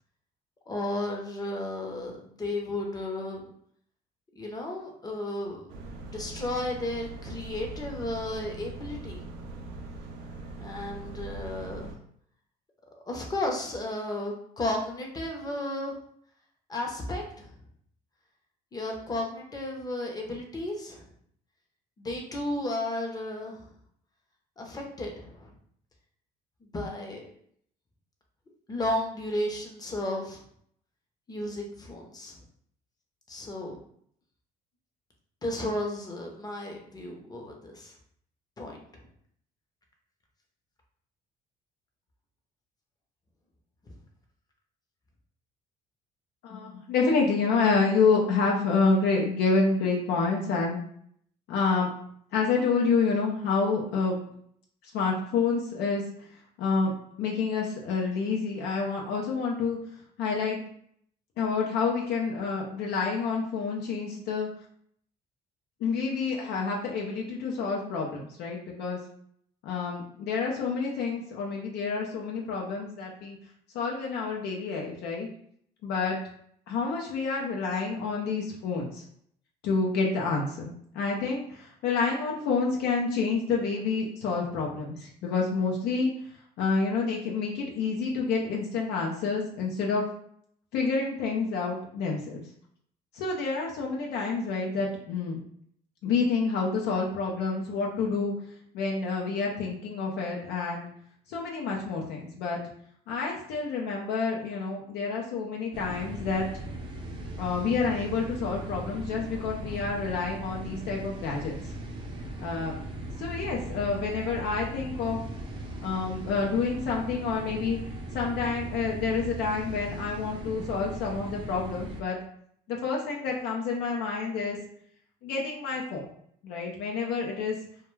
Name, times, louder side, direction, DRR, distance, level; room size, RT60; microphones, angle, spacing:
voice 1, 0.7-3.5 4.4-5.7 6.0-9.3 10.6-11.9 13.1-15.9 16.7-17.5 18.7-21.1 22.0-23.7 24.6-25.5 26.6-27.3 28.7-30.4 31.3-32.4 33.3-33.8 35.4-37.9 38.6-39.1, left 1 dB, 20° left, 1 dB, 0.6 m, -33 dB
sound 1, 5.7-12.0, right 2 dB, 80° right, 0.5 m, -41 dB
voice 2, 46.4-50.8 51.5-51.9 52.3-54.2 54.9-56.0 56.6-56.9 57.2-59.8 60.2-60.6 61.4-64.5 65.8-69.0 69.6-73.4 73.7-75.3 75.8-76.2 76.7-79.0 79.6-86.1 86.6-90.0 90.7-92.4 93.1-95.4 96.0-98.3 98.7-100.9 101.3-102.6 103.1-106.5 107.4-111.6 112.4-112.7 113.2-115.2 115.8-117.8 118.1-122.2 122.7-124.6 125.2-126.0 126.4-127.6, left 4 dB, 75° left, -1 dB, 0.5 m, -28 dB
sound 2, 105.7-122.0, right 1 dB, 30° right, 0.5 m, -39 dB
2.2 x 2.2 x 3.0 m, 0.65 s
cardioid pair, 110°, 17 cm